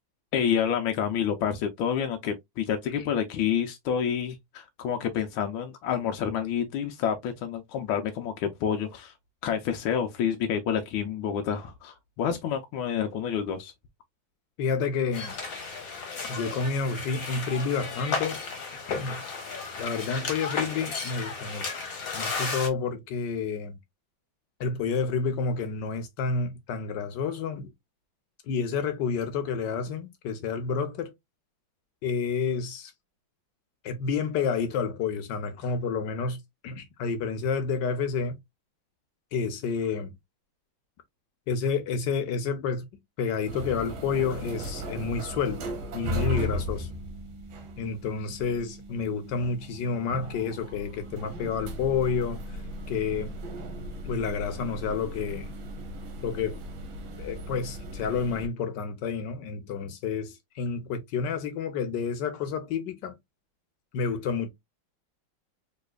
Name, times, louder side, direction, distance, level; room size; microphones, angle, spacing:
voice 1, 0.3-9.1 9.4-13.7, left 8 dB, 85° left, 1.4 m, -28 dB
voice 2, 14.6-15.4 16.3-18.4 18.9-19.2 19.8-21.9 22.1-23.8 24.6-27.7 28.4-31.1 32.0-32.9 33.8-38.4 39.3-40.2 41.5-42.9 43.2-46.9 47.8-52.4 52.9-53.4 54.0-55.5 56.2-56.6 57.2-63.1 63.9-64.5, left 5 dB, 65° left, 1.3 m, -30 dB
sound 1, 15.1-22.7, left 4 dB, 50° left, 1.3 m, -34 dB
sound 2, 43.5-58.5, equal, 80° right, 1.7 m, -37 dB
4.1 x 3.0 x 2.2 m
omnidirectional pair, 2.2 m